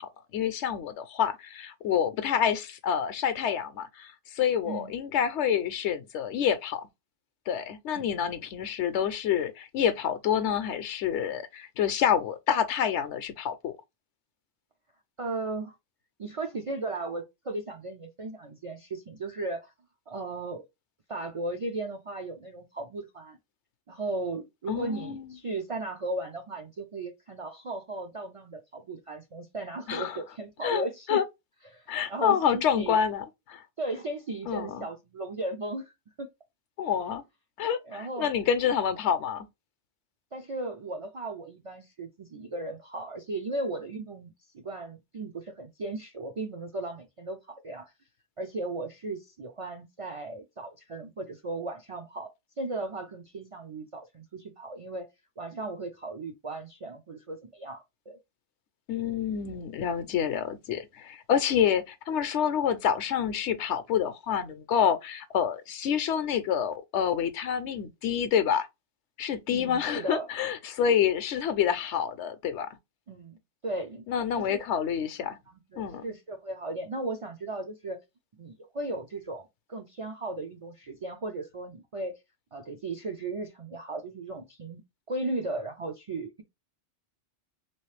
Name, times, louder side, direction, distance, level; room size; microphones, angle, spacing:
voice 1, 0.0-6.9 7.5-13.8 24.7-25.3 29.9-30.2 30.6-31.2 31.9-33.6 34.5-34.8 36.8-37.2 37.6-39.4 58.9-68.7 69.2-72.7 74.1-75.4 75.8-76.0, left 8 dB, 80° left, 0.9 m, -28 dB
voice 2, 4.6-4.9 8.0-8.3 15.2-15.8 16.2-19.7 20.1-20.7 21.1-23.4 23.9-31.2 31.7-33.0 33.8-36.3 37.8-38.3 40.3-47.9 48.4-52.3 52.6-55.1 55.4-58.2 69.5-70.3 73.1-73.4 73.6-74.1 74.4-74.6 75.5-78.0 78.4-82.1 82.5-84.8 85.1-86.4, right 2 dB, 60° right, 0.3 m, -36 dB
3.1 x 3.0 x 3.2 m
omnidirectional pair, 1.2 m